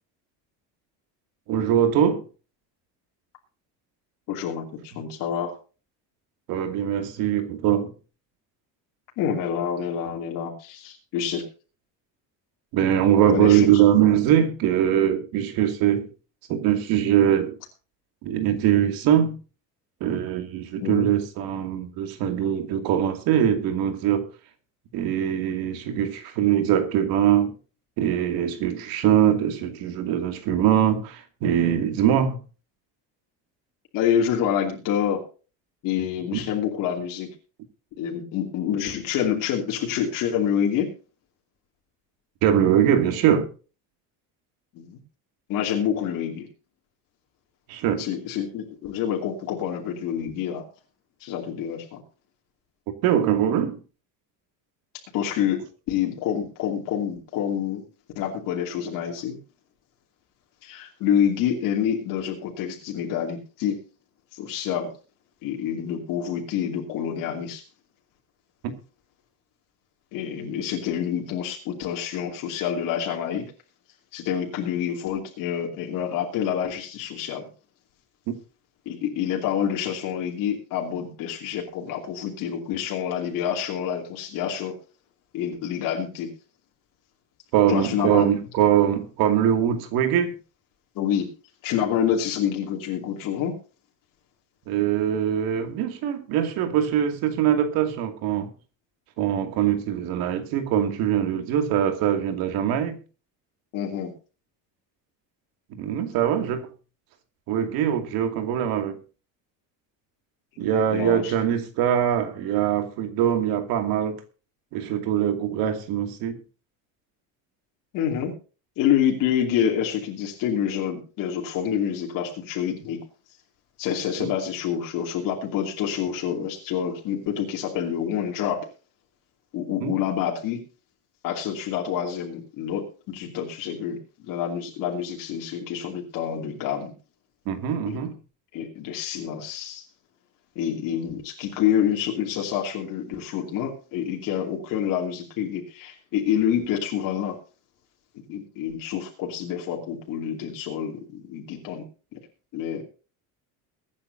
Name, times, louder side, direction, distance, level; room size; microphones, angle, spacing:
voice 1, 1.5-2.2 6.5-7.9 12.7-16.1 16.5-17.5 18.2-19.4 20.0-24.3 24.9-27.5 28.0-32.4 36.3-36.5 42.4-43.5 47.7-48.1 53.0-53.8 68.6-68.7 87.5-90.3 94.7-98.5 99.2-103.0 105.7-106.7 107.5-109.0 110.6-114.2 114.7-116.4 124.2-124.3 129.8-130.0 137.5-138.1, right 10 dB, 70° right, 2.6 m, -22 dB
voice 2, 4.3-5.5 9.2-11.4 13.3-13.8 20.8-21.1 33.9-35.2 35.8-37.3 38.0-40.9 44.7-45.0 45.5-46.5 48.0-50.6 51.2-52.0 55.1-57.9 58.1-59.4 60.6-63.8 64.3-64.9 65.4-67.6 70.1-73.5 74.1-77.5 78.9-84.7 85.3-86.3 87.7-88.3 90.9-91.3 91.6-93.5 103.7-104.1 110.7-111.4 117.9-118.3 118.8-123.0 123.8-128.7 129.5-130.6 131.2-136.9 137.8-138.0 138.5-139.8 140.5-147.4 148.3-151.8 152.1-152.2 152.5-152.8, left 9 dB, 60° left, 2.8 m, -27 dB
22.5 x 9.7 x 2.8 m
cardioid pair, 160°, 37 cm